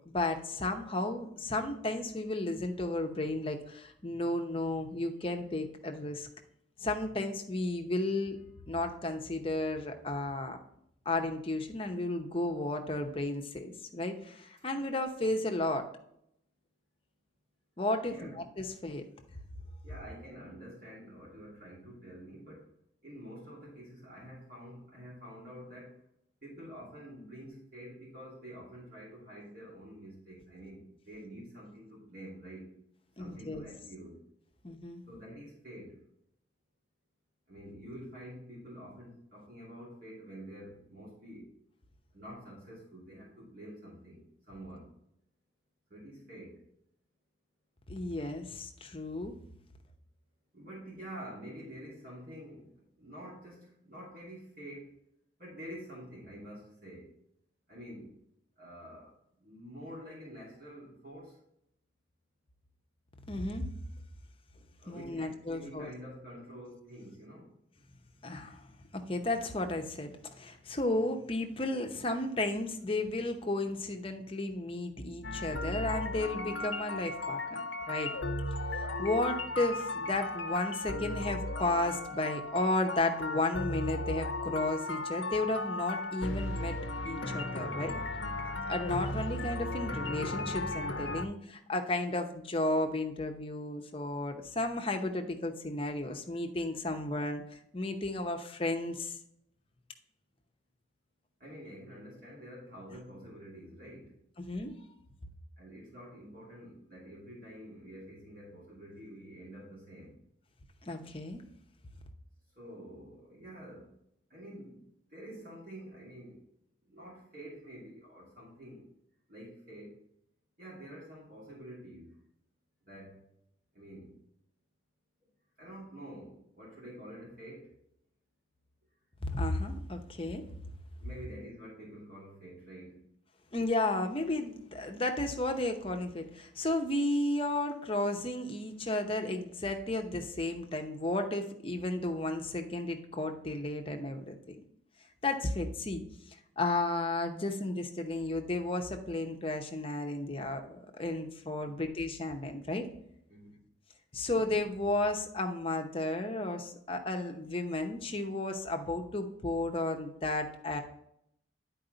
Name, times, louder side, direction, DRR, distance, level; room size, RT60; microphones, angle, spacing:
voice 1, 0.1-6.3 6.8-8.4 8.7-10.6 11.0-15.9 17.8-19.0 33.2-33.7 34.6-35.0 47.9-49.3 63.3-63.7 64.9-65.9 68.2-68.6 68.9-78.1 79.0-86.8 87.1-87.9 88.7-97.4 97.7-99.2 104.4-104.7 110.8-111.4 129.2-130.4 133.5-144.6 145.2-146.0 146.6-152.8 154.1-160.8, left 2 dB, 30° left, 4 dB, 0.8 m, -33 dB
voice 2, 19.8-22.6 23.0-25.9 26.4-32.6 33.2-34.2 35.1-36.0 37.5-41.5 42.1-44.9 45.9-46.6 50.5-52.7 53.0-54.9 55.4-57.1 57.7-58.2 58.6-59.1 59.4-61.4 64.8-67.5 101.4-104.1 105.6-110.1 112.6-113.9 114.3-114.8 115.1-116.4 116.9-118.8 119.3-120.0 120.6-122.2 122.8-123.2 123.7-124.1 125.6-127.7 131.0-133.0 151.6-151.8 153.3-153.6, equal, 50° right, -6 dB, 2.6 m, -48 dB
sound 1, 75.2-91.2, left 2 dB, 80° left, 0.8 m, -36 dB
10.5 x 4.7 x 3.9 m, 0.73 s
head